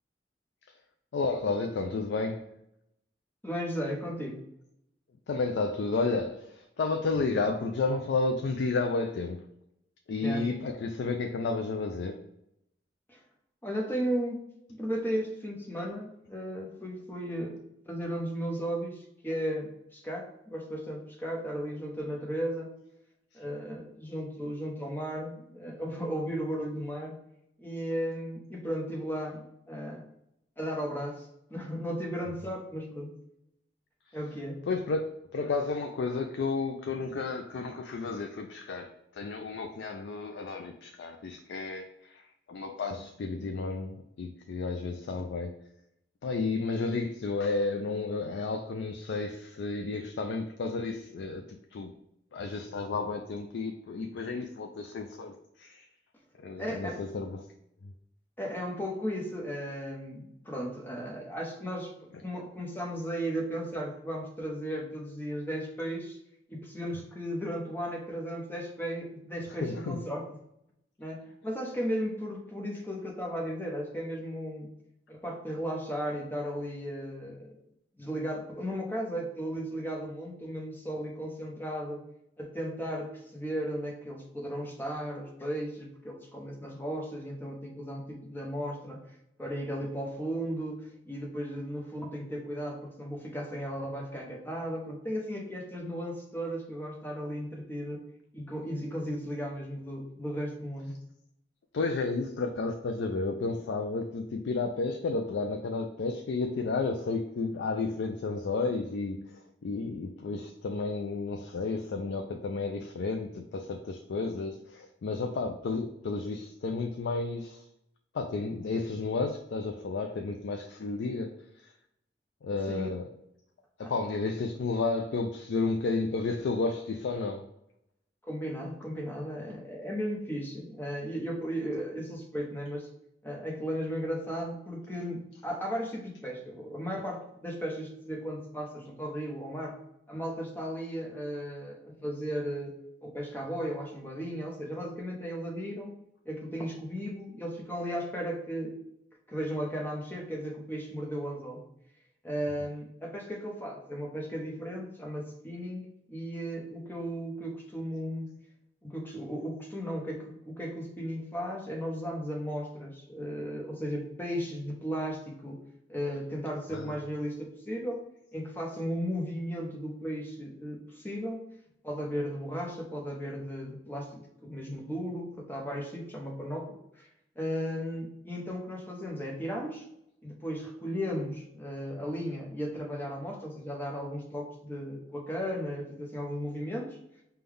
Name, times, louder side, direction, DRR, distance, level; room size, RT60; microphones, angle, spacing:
voice 1, 1.1-2.5 5.3-9.5 10.1-12.3 23.3-23.4 34.7-38.9 39.1-45.5 46.2-51.4 51.7-51.9 52.3-55.8 56.4-57.5 57.8-57.9 69.5-70.0 101.7-117.6 118.1-121.7 122.4-123.1 123.8-127.5 166.7-166.9, left 3 dB, 80° left, 4 dB, 0.4 m, -32 dB
voice 2, 3.4-4.4 10.2-10.4 13.1-13.2 13.6-14.4 14.7-17.6 17.9-22.7 23.3-27.2 27.6-30.0 30.6-33.1 34.1-34.6 56.6-57.0 58.4-66.2 66.5-70.2 71.0-74.7 75.1-77.5 78.0-82.0 82.4-89.0 89.4-98.0 98.3-101.0 122.7-123.0 123.8-123.9 128.2-132.9 133.2-139.8 140.1-142.8 143.0-146.0 146.2-148.7 149.3-151.6 152.2-158.3 158.8-165.6 165.9-168.0 168.3-171.4 171.8-177.1 177.4-179.8 180.2-187.0, equal, 10° left, -1 dB, 0.9 m, -35 dB
5.3 x 2.3 x 3.4 m, 0.78 s
head